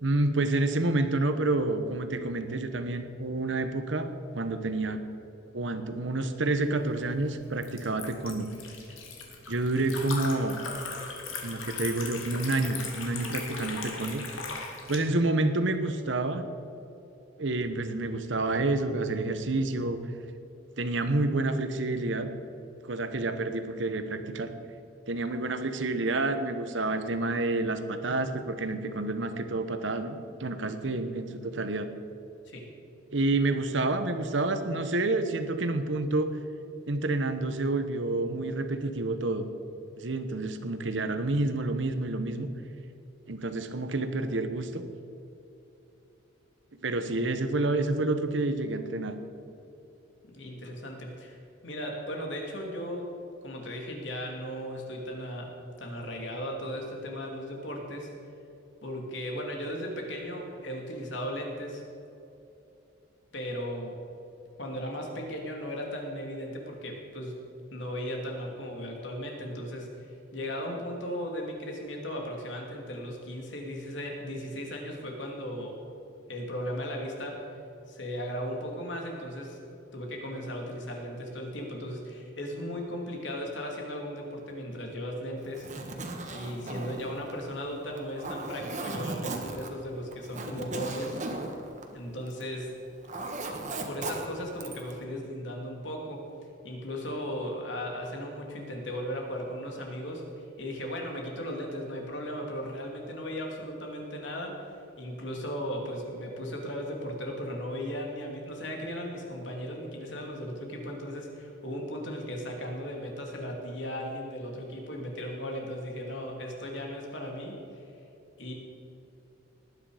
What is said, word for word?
Mm, pues en ese momento no, pero como te comenté, yo también hubo una época cuando tenía ¿cuánto? Como unos trece catorce años, practicaba taekwondo. Yo duré como, como que te digo yo, como un año, un año practicando taekwondo. Pues en su momento me gustaba, eh, pues me gustaba eso, hacer ejercicio, tenía muy buena flexibilidad, cosa que ya perdí porque dejé de practicar. Tenía muy buena flexibilidad, me gustaba el tema de las patadas, pues porque en el taekwondo es más que todo patadas, ¿no? Bueno, casi que en, en su totalidad. Sí. Y me gustaba, me gustaba, no sé, siento que en un punto entrenando se volvió muy repetitivo todo, ¿sí? Entonces como que ya era lo mismo, lo mismo y lo mismo. Entonces como que le perdí el gusto. Pero sí, ese fue, lo, ese fue el otro que llegué a entrenar. Interesante. Mira, bueno, de hecho yo, como te dije, ya no estoy tan, a- tan arraigado a todo este tema de los deportes, porque, bueno, yo desde pequeño he utilizado lentes, pero cuando era más pequeño no era tan evidente porque pues no veía tan mal como veo actualmente. Entonces, llegado a un punto de mi crecimiento, aproximadamente entre los quince y dieciséis dieciséis años, fue cuando el problema de la vista se agravó un poco más, entonces tuve que comenzar a utilizar lentes todo el tiempo. Entonces, es muy complicado estar haciendo algún deporte mientras llevas lentes y siendo ya una persona adulta no es tan práctico llevar lentes de esos de los que son como dobles. Entonces, por esas cosas como que me fui deslindando un poco. Incluso a- hace no mucho intenté volver a jugar con unos amigos y dije, bueno, me quito los lentes, no hay problema, pero realmente no veía absolutamente nada. Incluso pues me puse otra vez de portero, pero no veía ni a mí, no sabía quién eran mis compañeros ni quiénes eran los del otro equipo. Entonces hubo un punto en el que sacando de meta se la di a alguien del otro equipo y metieron gol. Entonces dije, no, esto ya no es para mí. Y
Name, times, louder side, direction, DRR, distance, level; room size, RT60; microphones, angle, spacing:
voice 1, 0.0-5.0 5.5-8.5 9.5-10.6 11.4-14.2 14.9-16.4 17.4-20.0 20.8-22.3 22.8-24.7 25.1-31.9 33.1-36.3 36.9-39.5 40.0-42.5 43.3-44.8 46.8-49.2, right 2 dB, 65° right, 9 dB, 1.1 m, -29 dB
Liquid, 6.6-15.0, left 4 dB, 85° left, 2.4 m, -39 dB
voice 2, 50.3-51.4 51.6-53.1 53.4-55.5 55.8-58.1 58.8-61.8 63.3-64.0 64.6-67.4 67.7-75.8 76.3-77.5 77.9-79.6 79.9-85.7 86.3-91.2 91.9-92.7 93.9-96.3 96.6-100.2 100.6-104.6 105.0-117.8 118.4-118.5, equal, 65° left, 0 dB, 2.8 m, -36 dB
Zipper (clothing), 85.4-92.5 92.8-95.0, right 2 dB, 35° right, 1.3 m, -37 dB
19.5 x 9.9 x 5.0 m, 2.9 s
head